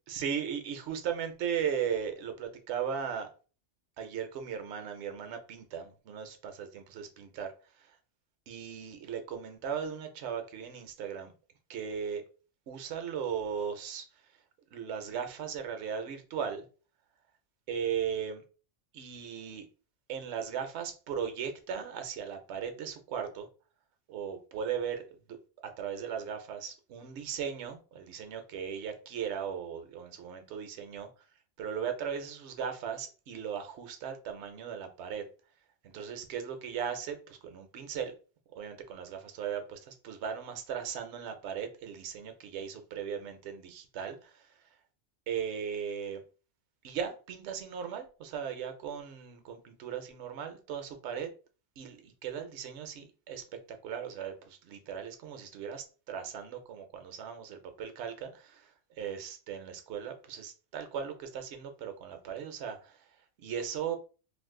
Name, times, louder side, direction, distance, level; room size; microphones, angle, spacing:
voice 1, 0.1-3.3 4.0-7.5 8.5-11.3 11.7-12.2 12.7-14.0 14.7-16.6 17.7-18.4 18.9-19.7 20.1-23.5 24.1-25.0 25.3-25.4 25.8-31.1 31.6-35.2 35.8-38.1 38.6-44.5 45.3-46.2 46.8-51.3 51.8-53.4 53.8-58.7 59.0-63.0 63.4-64.0, right 7 dB, 70° right, 0.8 m, -37 dB
2.5 x 2.4 x 3.5 m
omnidirectional pair, 1.3 m